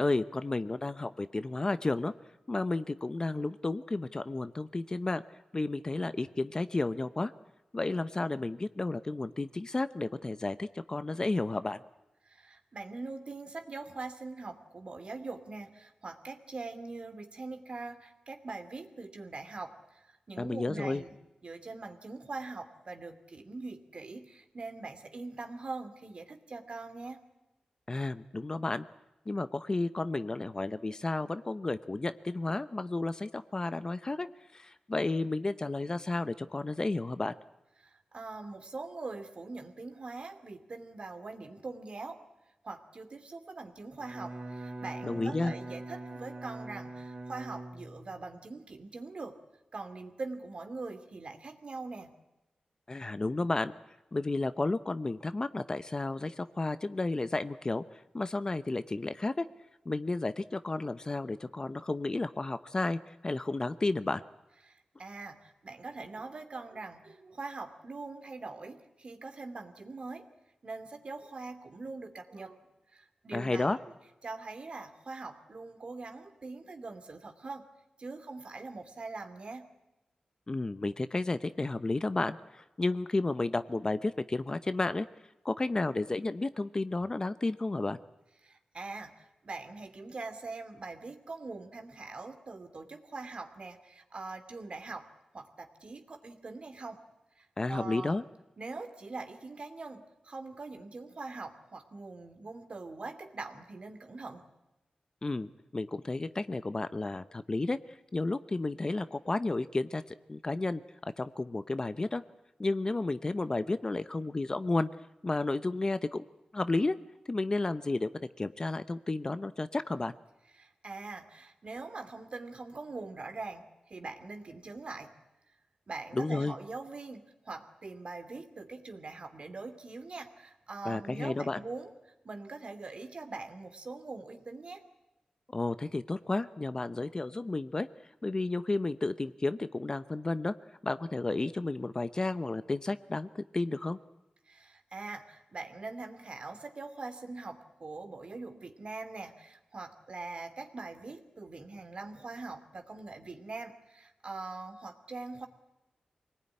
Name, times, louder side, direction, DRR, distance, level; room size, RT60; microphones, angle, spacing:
voice 1, 0.0-2.1 2.5-5.2 5.5-7.3 7.7-11.8 20.4-21.0 27.9-28.9 29.3-34.3 34.5-37.3 45.0-45.5 52.9-53.7 54.1-57.8 58.1-59.5 59.9-64.2 73.3-73.8 80.5-85.1 85.4-88.0 97.6-98.2 105.2-107.8 108.1-110.0 110.3-112.2 112.6-114.9 115.2-116.2 116.5-116.9 117.3-118.1 118.4-120.1 126.1-126.5 130.8-131.6 135.5-137.9 138.2-140.5 140.8-144.0, left 2 dB, 30° left, 13 dB, 0.8 m, -32 dB
voice 2, 12.2-21.2 21.4-27.2 37.8-42.2 42.6-49.4 49.7-52.1 64.6-70.3 70.6-72.6 72.9-73.8 74.2-77.7 78.0-79.7 88.4-95.1 95.3-97.0 97.4-98.1 98.6-104.4 120.6-125.1 125.9-131.9 132.2-134.8 144.5-155.5, right 3 dB, 50° right, 7 dB, 2.6 m, -43 dB
Bowed string instrument, 43.9-48.2, right 2 dB, 70° right, 3.8 m, -42 dB
25.5 x 19.0 x 9.8 m, 0.98 s
wide cardioid pair, 100°, 2 cm